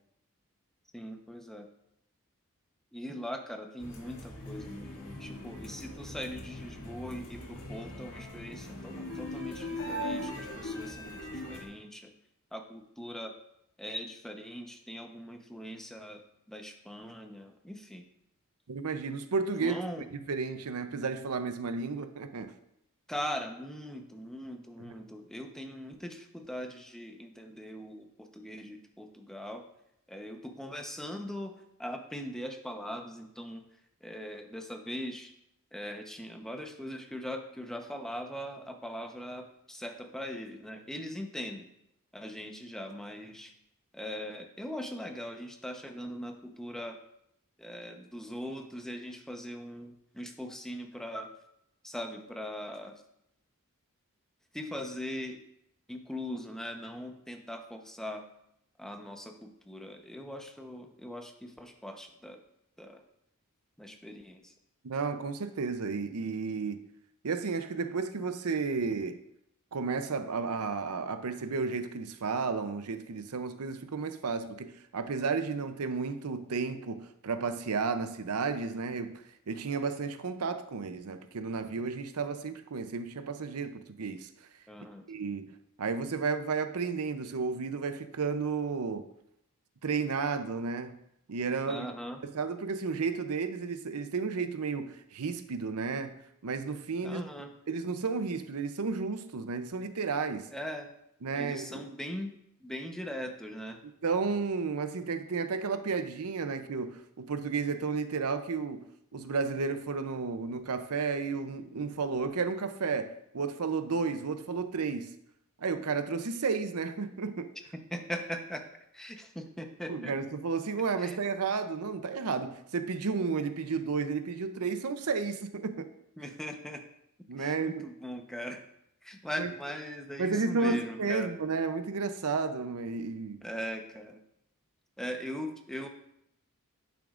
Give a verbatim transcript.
Sim, pois é. E lá, cara, tem muita coisa mesmo. Tipo, e se tu sair de Lisboa e ir pro Porto, é uma experiência to- totalmente diferente, as pessoas são muito diferentes, a cultura é diferente, tem alguma influência da Espanha, enfim. Eu imagino. Os portugueses são João, diferentes, né? Apesar de falar a mesma língua. cara, muito, muito, muito. Eu tenho muita dificuldade de entender o português de, de Portugal. É, eu estou começando a aprender as palavras, então é, dessa vez é, tinha várias coisas que eu já, que eu já falava a palavra certa para eles, né? Eles entendem a gente já, mas é, eu acho legal a gente estar chegando na cultura é, dos outros e a gente fazer um, um esforcinho para, sabe, para se fazer incluso, né? Não tentar forçar a nossa cultura. Eu acho, eu acho que faz parte da, da, da experiência. Não, com certeza. E, e, e assim, acho que depois que você começa a, a, a perceber o jeito que eles falam, o jeito que eles são, as coisas ficam mais fáceis. Porque apesar de não ter muito tempo para passear nas cidades, né, eu, eu tinha bastante contato com eles, né? Porque no navio a gente estava sempre com eles, sempre tinha passageiro português. Aham. E aí você vai, vai aprendendo, seu ouvido vai ficando treinado, né? E era Aham. engraçado porque assim, o jeito deles, eles, eles têm um jeito meio ríspido, né? Mas no fim eles, Aham. eles não são ríspidos, eles são justos, né? Eles são literais, É, eles né? são bem, bem diretos, né? Então, assim, tem, tem até aquela piadinha, né? Que o, o português é tão literal que o- os brasileiros foram no, no café e um, um falou, eu quero um café. O outro falou dois, o outro falou três. Aí o cara trouxe seis, né? O cara só falou assim, ué, mas tá errado. Não, não tá errado. Você pediu um, ele pediu dois, ele pediu três, são seis, Muito né? bom, cara. Mas, mas é Mas eles isso são assim mesmo, mesmo, cara. né? Muito engraçado. E, É, cara. É, eu, eu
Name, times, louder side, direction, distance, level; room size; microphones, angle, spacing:
voice 1, 0.9-1.7 2.9-12.1 12.5-13.3 13.8-16.2 16.5-18.0 19.5-20.1 23.1-29.6 30.1-33.6 34.0-35.3 35.7-41.7 42.1-43.5 43.9-47.0 47.6-51.3 51.8-53.0 54.5-55.4 55.9-58.2 58.8-62.4 62.8-63.0 63.8-64.5 84.7-85.0 91.7-92.2 97.0-97.5 100.5-100.9 101.3-102.3 102.6-103.8 117.7-118.6 118.9-120.1 121.0-121.2 126.2-126.8 127.4-128.6 129.0-131.3 133.4-134.2 135.0-135.9, equal, ahead, 0.9 m, -40 dB
sound 1, 3.8-11.6, left 1 dB, 75° left, 2.6 m, -40 dB
voice 2, 18.7-19.8 20.1-22.5 24.8-24.9 64.8-66.8 67.2-69.2 69.7-84.3 85.1-89.1 89.8-91.0 91.3-91.9 92.2-96.2 96.4-97.2 97.7-100.5 101.2-101.8 104.0-108.9 109.1-115.1 115.6-117.5 119.9-125.9 127.3-127.9 129.4-129.5 130.2-133.4, right 4 dB, 80° right, 0.7 m, -32 dB
10.5 x 9.4 x 2.5 m
head